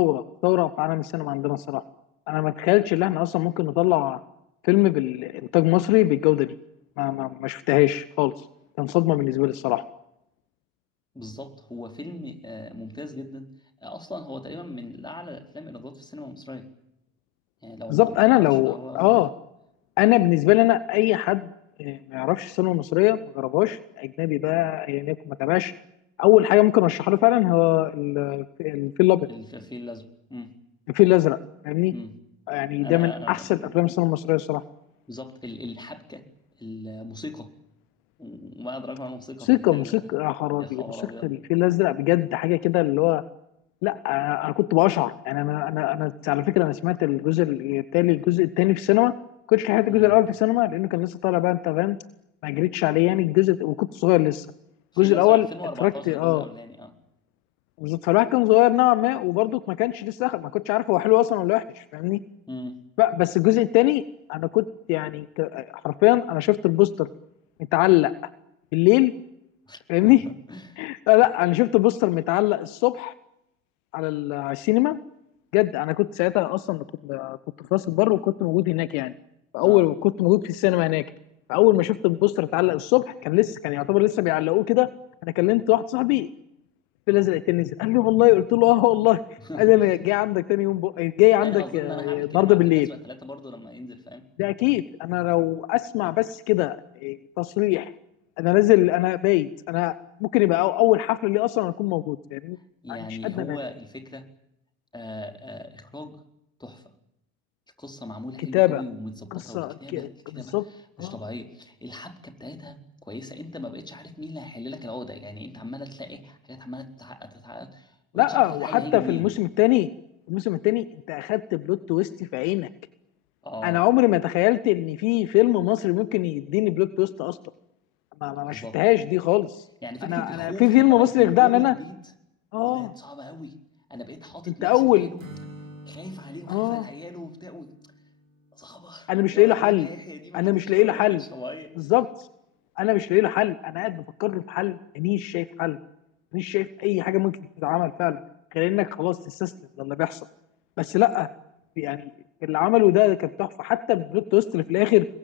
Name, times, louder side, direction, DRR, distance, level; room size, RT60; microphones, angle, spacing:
voice 1, 0.0-1.8 2.3-4.2 4.6-6.5 7.0-8.3 8.8-9.8 17.9-19.3 20.0-21.5 21.8-25.7 26.2-29.3 30.9-31.4 31.6-31.9 32.5-34.6 39.5-40.8 41.2-43.2 43.8-49.1 49.5-52.0 52.4-54.5 55.0-55.5 55.8-56.4 57.8-62.2 63.0-64.0 64.3-67.1 67.7-68.1 68.7-69.1 69.9-70.2 70.8-73.1 73.9-75.0 75.5-77.4 77.7-79.1 79.5-81.0 81.5-84.9 85.2-86.3 87.1-89.2 89.5-92.9 94.4-97.9 98.4-99.9 100.2-102.6 102.9-103.0 103.2-103.6 108.5-108.8 109.5-110.6 111.0-111.2 118.2-119.9 120.3-122.7 123.6-127.4 128.2-129.6 130.1-131.7 132.5-132.9 134.6-135.1 136.5-136.9 139.1-139.9 140.3-141.2 141.8-142.1 142.8-145.8 146.3-148.2 148.5-149.5 149.8-150.2 150.8-151.3 151.8-152.0 152.4-155.1, left 19 dB, 65° left, 19 dB, 0.9 m, -21 dB
voice 2, 11.1-13.5 13.8-16.7 17.6-19.3 29.3-30.6 31.9-32.2 32.8-33.9 35.1-36.3 36.6-37.5 38.2-40.1 40.5-41.4 49.9-50.1 54.9-56.9 62.5-62.9 69.7-70.8 79.6-79.9 89.4-89.9 91.4-94.3 102.5-104.3 104.9-106.2 106.6-106.8 107.8-119.3 123.4-123.8 128.5-128.8 129.8-131.9 132.6-133.6 133.9-135.2 135.9-137.7 138.5-141.9, left 2 dB, 10° left, 6 dB, 4.6 m, -38 dB
Acoustic guitar / Strum, 135.2-139.1, right 1 dB, 90° right, 2.7 m, -46 dB
28.0 x 22.0 x 9.0 m, 0.82 s
figure-of-eight pair, 55°, 39 cm